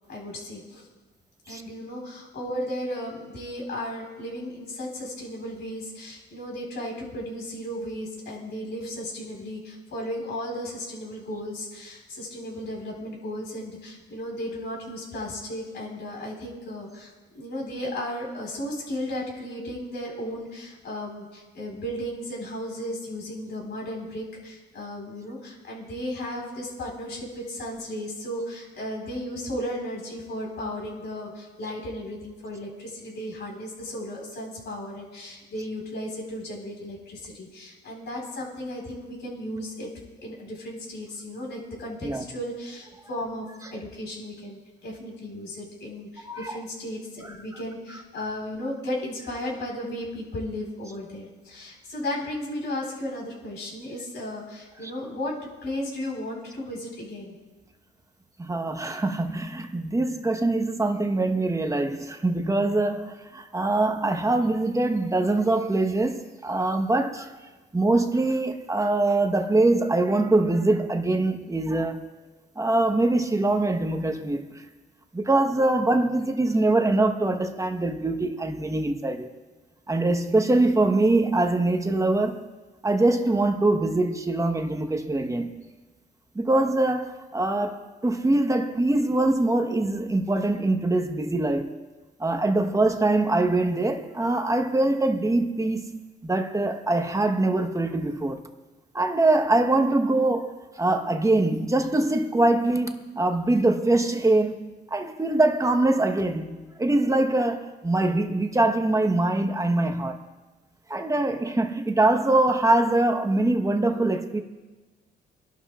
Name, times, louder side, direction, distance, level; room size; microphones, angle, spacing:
voice 1, 0.1-0.9 1.5-39.9 40.2-43.5 43.7-55.3 55.6-57.3, left 1 dB, 65° left, 4.7 m, -35 dB
voice 2, 46.2-46.6 47.2-47.3 54.8-54.9 58.4-67.3 67.7-72.0 72.6-74.7 75.1-79.3 79.9-82.5 82.8-85.5 86.3-91.7 92.2-98.4 98.9-110.2 110.9-114.4, right 2 dB, 15° right, 1.2 m, -23 dB
26.5 x 11.5 x 2.5 m
cardioid pair, 90°, 20 cm